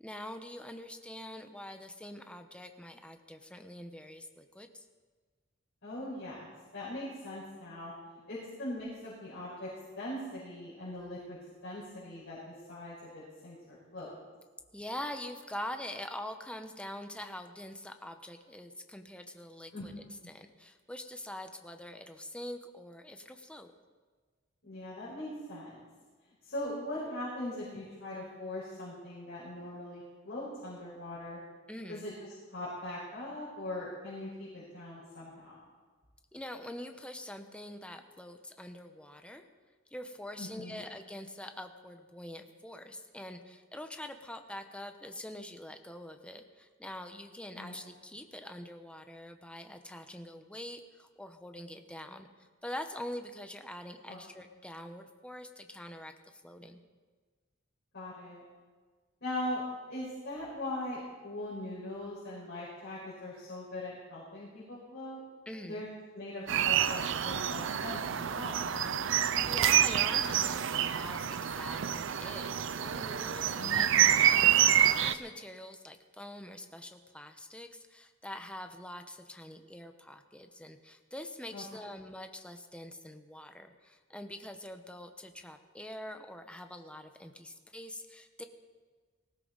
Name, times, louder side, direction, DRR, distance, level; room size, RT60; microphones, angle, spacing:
voice 1, 0.0-4.8 14.7-19.9 20.3-23.7 31.7-32.1 36.3-39.5 39.9-56.8 65.5-65.8 69.5-88.4, left 1 dB, 5° left, 6 dB, 1.0 m, -44 dB
voice 2, 5.8-7.9 8.3-11.4 11.6-14.2 19.7-19.9 24.6-25.9 26.4-31.4 31.9-32.1 32.5-35.6 40.4-40.9 47.5-47.9 54.1-54.2 57.9-58.4 59.2-59.6 59.9-65.2 65.6-65.9 66.1-69.1 73.6-74.1 81.5-81.6, left 1 dB, 60° left, -8 dB, 5.0 m, -41 dB
sound 1, 66.5-75.1, right 10 dB, 70° right, 0.6 m, -27 dB
19.0 x 16.0 x 4.1 m, 1.5 s
head